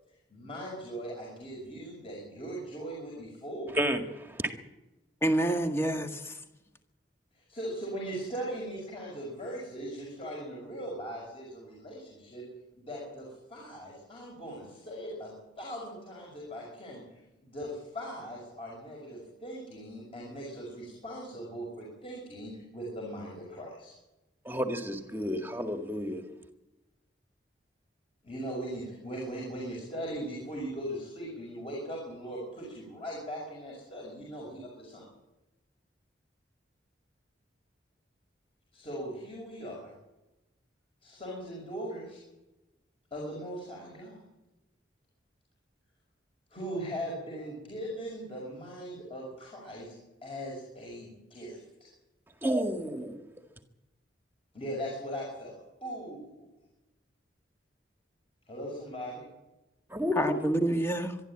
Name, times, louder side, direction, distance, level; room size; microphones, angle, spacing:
voice 1, 0.3-3.7 7.5-12.4 12.7-23.9 28.2-35.0 38.7-39.9 41.0-42.2 43.1-44.2 46.5-49.9 50.2-51.9 54.5-56.5 58.5-59.2, equal, 30° left, 6.0 m, -39 dB
voice 2, 3.7-4.5 24.5-26.2 52.4-53.2 59.9-60.4, equal, 10° right, 1.9 m, -31 dB
voice 3, 5.2-6.4 60.2-61.2, right 1 dB, 15° left, 1.8 m, -28 dB
24.0 x 12.0 x 9.0 m
head